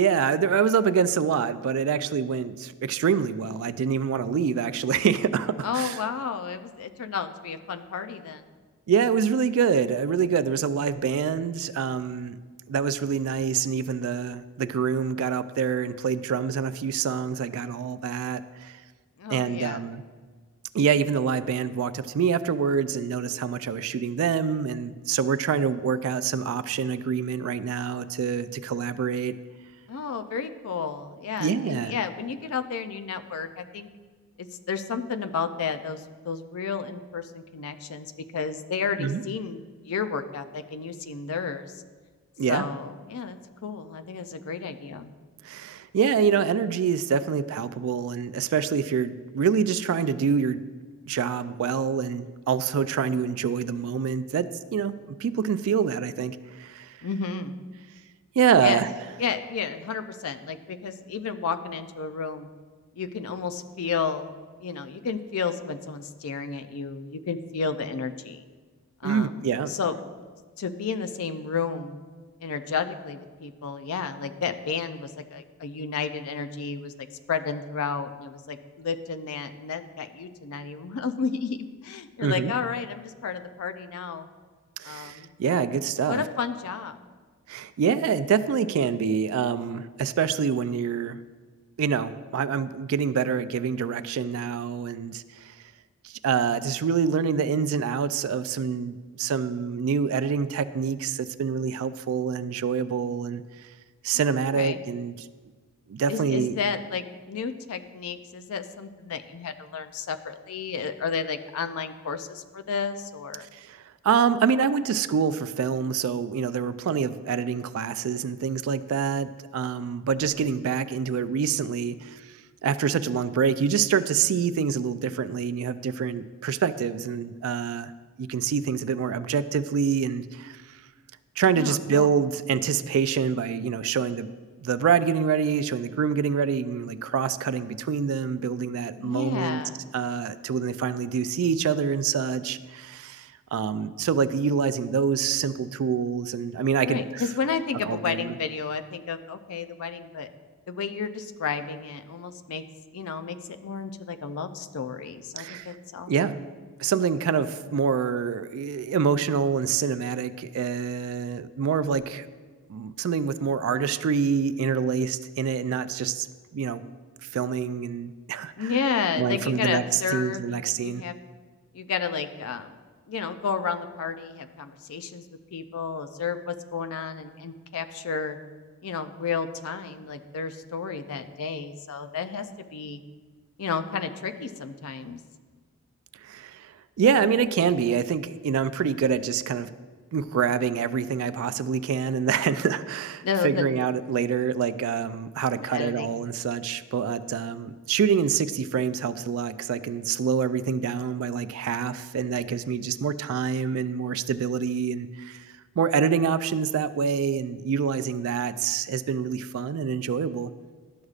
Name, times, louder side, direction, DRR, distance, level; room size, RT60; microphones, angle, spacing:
voice 1, 0.0-6.0 8.9-12.4 12.7-18.8 19.3-20.0 20.7-29.3 31.4-31.9 39.0-39.2 42.4-42.7 45.4-50.6 51.1-54.5 54.7-54.9 55.2-57.0 58.4-58.9 69.0-69.7 82.2-82.5 84.8-86.2 87.5-91.2 91.8-95.5 96.0-103.4 104.0-105.3 105.9-106.6 113.7-122.2 122.6-127.9 128.2-130.6 131.4-134.3 134.6-139.6 139.9-147.2 147.9-148.3 155.4-155.7 156.1-156.4 156.8-162.3 162.7-166.3 166.5-166.8 167.2-168.7 169.2-171.0 186.2-186.7 187.0-189.7 190.1-205.5 205.8-210.5, right 7 dB, 75° right, 14 dB, 0.3 m, -26 dB
voice 2, 5.6-8.4 19.2-19.8 29.9-33.9 34.4-41.7 42.5-45.1 57.0-57.5 58.6-58.8 59.2-62.5 63.0-64.3 64.6-68.4 69.0-70.0 70.6-72.0 72.4-81.6 81.8-84.3 84.8-85.3 86.1-87.0 104.1-104.8 106.1-113.5 131.5-132.1 139.0-139.8 146.8-150.3 150.7-152.6 152.9-153.4 153.6-156.1 168.6-171.1 171.7-172.7 173.1-178.4 178.8-182.5 182.7-183.0 183.6-185.2 193.2-193.8 195.5-196.1, left 6 dB, 80° left, 9 dB, 0.4 m, -31 dB
12.0 x 6.4 x 2.4 m, 1.4 s
head